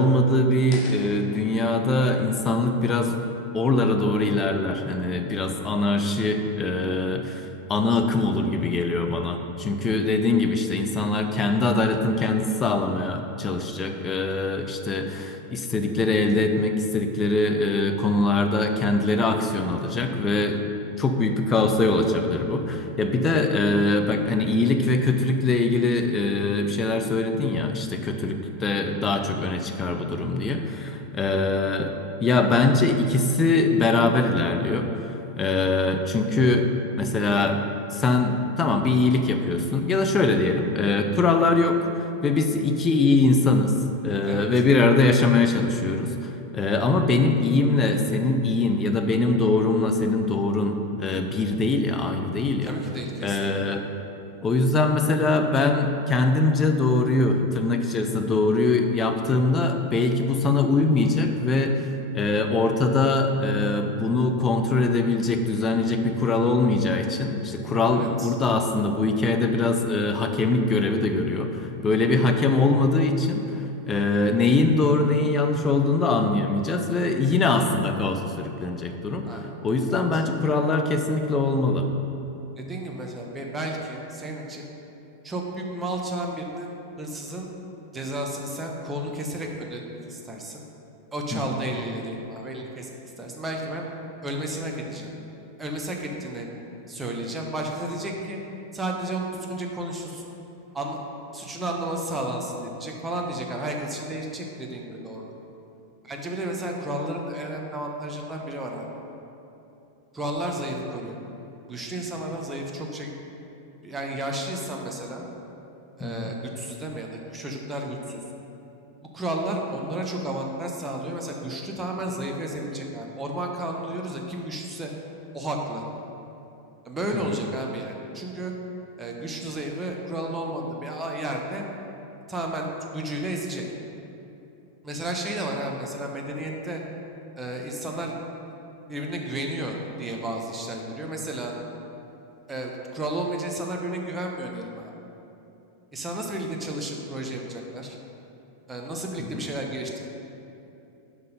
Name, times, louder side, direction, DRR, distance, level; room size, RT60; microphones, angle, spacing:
voice 1, 0.0-3.2 3.5-7.4 7.7-20.7 21.0-31.9 32.2-35.1 35.4-36.7 37.0-37.6 37.9-41.8 42.2-43.8 44.0-46.1 46.5-52.7 53.2-53.9 54.4-61.8 62.1-81.9 91.3-91.5 116.0-116.3 127.1-127.3 149.2-149.4, left 3 dB, 20° left, 5 dB, 0.6 m, -22 dB
under bridge, 0.7-3.7, left 3 dB, 40° left, 0.9 m, -44 dB
voice 2, 44.2-44.6 52.6-53.8 67.9-68.4 79.2-79.5 79.9-80.2 82.6-84.7 85.2-87.5 87.9-89.8 90.1-90.6 91.1-92.9 93.2-93.9 94.2-95.1 95.6-96.5 96.9-98.4 98.7-100.3 100.7-101.0 101.3-105.3 106.0-108.9 110.1-111.2 111.7-113.1 113.8-115.3 116.0-118.2 119.1-124.9 125.3-125.8 126.8-128.5 129.0-131.6 132.3-133.7 134.8-136.8 137.4-138.2 138.9-141.5 142.5-144.9 145.9-148.0 148.7-150.0, right 1 dB, 15° right, 0 dB, 1.0 m, -32 dB
5.8 x 5.5 x 5.2 m, 2.9 s
figure-of-eight pair, 90°, 0 cm